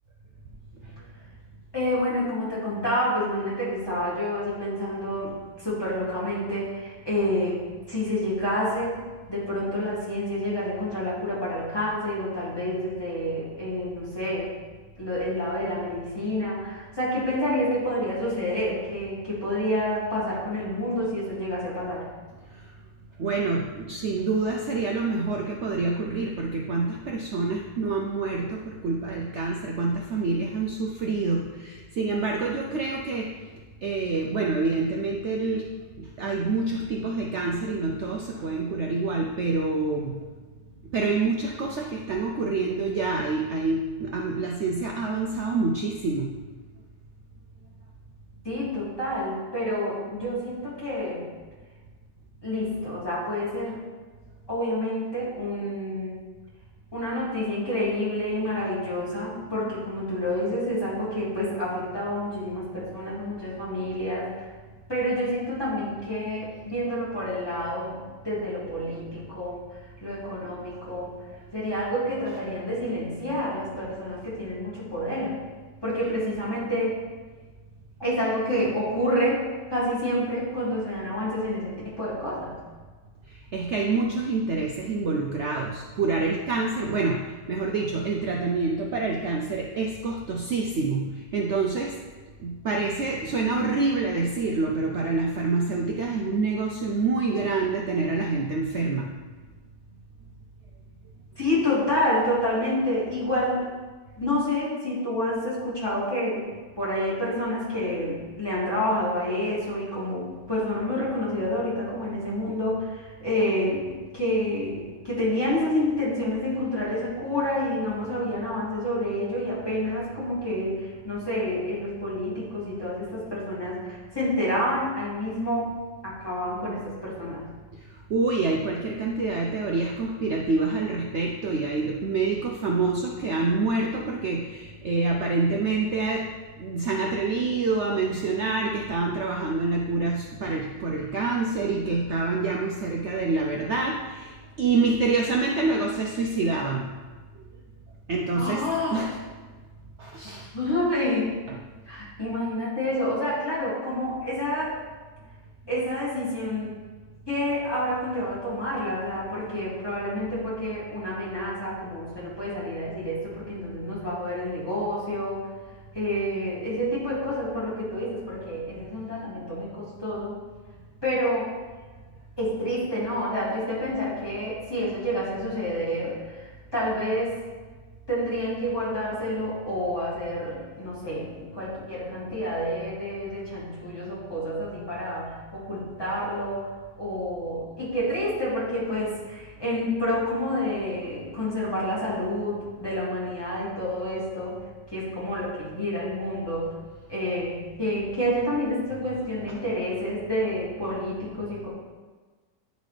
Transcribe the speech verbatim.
Eh, bueno, como te contaba, pues imagínate que estaba yo así pensando súper locamente, eh, si se llegase, de pronto la ciencia llegase a encontrar la cura para el cáncer o tal vez desde, eh, no sé, lo, el lado de la medicina. O sea, ¿qué pensarías que podría suceder? ¿Qué, qué podría pasar con el mundo si eso llegase a pasar? Bueno, sin duda sería lo mejor que podría ocurrir, porque cuántas personas no han muerto por culpa del cáncer, cuántas familias han sufrido. Sin embargo, yo creo que, eh, bueno, evidentemente el- hay muchos tipos de cáncer y no todos se pueden curar igual, pero, pero hay muchas cosas que están ocurriendo ya. Hay- hay- am- la ciencia ha avanzado muchísimo. Sí, total, pero yo siento que, listo, o sea, puede ser obviamente un, una noticia increíble y maravillosa, porque como tú lo dices, es algo que pues ha afectado a muchísimas personas, a muchas familias, pero yo siento también que viéndolo por el lado desde lo político, lo económico, sería algo que tratarían de silenciar a las personas que tienen mucho poder, porque precisamente es algo que ocurre casi siempre cuando se dan avances en ese tipo de cosas. Es que hay muchos intereses involucrados. Curar el cáncer, bueno, mejor dicho, el tratamiento para el cáncer es costosísimo. Entonces, parece, suena horrible decirlo, pero para las farmacéuticas es un negocio muy grande tener a la gente enferma. Sí, total, totalmente. Igual, no sé si tú has escuchado que por ahí hay personas que le han trabajado a eso y como personas muy reconocidas ahorita como en ese mundo, eh, que, que tenían esas intenciones de encontrar esa cura y digamos habían avances sobre ello y apenas como que, no sé, eh, los políticos y todas estas personas se enteraban, ahí mismo acababan con estas personas. Uy, hay cualquier cantidad de teorías conspirativas al respecto y hay médicos famosos que han muerto porque eh, aparentemente se han atrevido a mencionar que estaban trabajando en la cura para el- por el cáncer y que estaban ya muy cerca de la verdad y misteriosamente luego se suicidaban. Entonces, ¡Ah! ¡Ay! Imagínate eso, o sea, claro, como esa, esa decisión que ahora conlleva tomarla, o sea, porque probablemente fue que una amenaza, como usted no puede salir a decir esto porque entonces nos va a joder el negocio, eh, ese tipo de cosas, por lo que tú dices, porque ese es un tratamiento muy costoso, pero es triste, ¿no? O sea, triste pensar que si eso llegase a suceder, tal vez tendrían que guardárselo o hacer, no sé, cualquier cantidad de, de, de chanchullos o cosas así para ocultarlo. O... Y qué triste, porque pues en pro como de conservar la salud de la humanidad y todo esto, que es como lo que gira el mundo, eh, que, que haya también esta cuestión de intereses de políticos y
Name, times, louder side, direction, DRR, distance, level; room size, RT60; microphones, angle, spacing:
voice 1, 1.7-7.6 7.9-9.0 9.3-14.5 15.0-22.1 48.4-51.3 52.4-53.8 54.5-56.2 56.9-64.5 64.9-69.6 70.0-71.1 71.5-75.4 75.8-77.0 78.0-82.6 101.4-103.6 104.2-106.4 106.8-125.8 126.0-127.5 148.3-149.1 150.5-151.3 151.9-154.7 155.7-156.7 157.3-165.5 165.9-170.4 171.0-171.5 172.4-177.3 178.1-186.7 187.0-194.6 194.9-196.7 197.1-201.7, left 1 dB, 15° left, -8 dB, 2.2 m, -28 dB
voice 2, 23.2-33.3 33.8-35.7 36.2-40.1 40.9-46.3 72.3-72.4 76.0-76.1 83.5-87.2 87.5-91.0 91.3-91.9 92.4-99.1 128.1-136.2 136.6-144.3 144.6-146.9 148.1-148.6 148.9-149.2 150.0-150.5 151.5-151.6 199.5-199.6, right 3 dB, 75° right, 0 dB, 0.6 m, -27 dB
10.0 x 4.0 x 3.2 m, 1.4 s
omnidirectional pair, 1.9 m